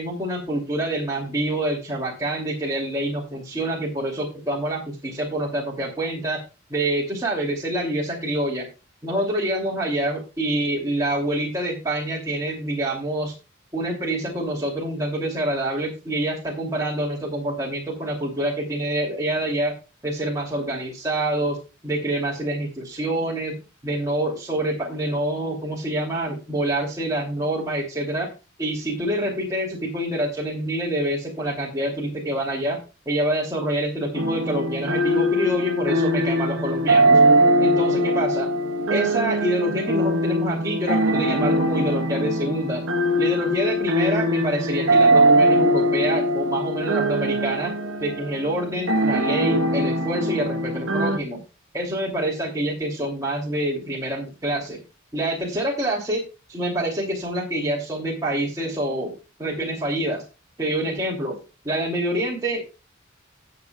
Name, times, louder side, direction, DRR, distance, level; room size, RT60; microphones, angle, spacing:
voice 1, 0.0-6.4 6.7-8.7 9.0-13.3 13.7-19.7 20.0-21.6 21.8-23.5 23.8-28.3 28.6-32.8 33.1-37.2 37.6-38.5 38.9-42.8 43.2-47.7 48.0-51.4 51.7-54.8 55.1-56.2 56.5-59.1 59.4-60.2 60.6-61.4 61.6-62.7, right 1 dB, 15° right, -3 dB, 2.7 m, -26 dB
sound 1, 34.1-51.2, right 1 dB, 85° right, 1.1 m, -21 dB
18.5 x 7.1 x 2.3 m, 0.30 s
head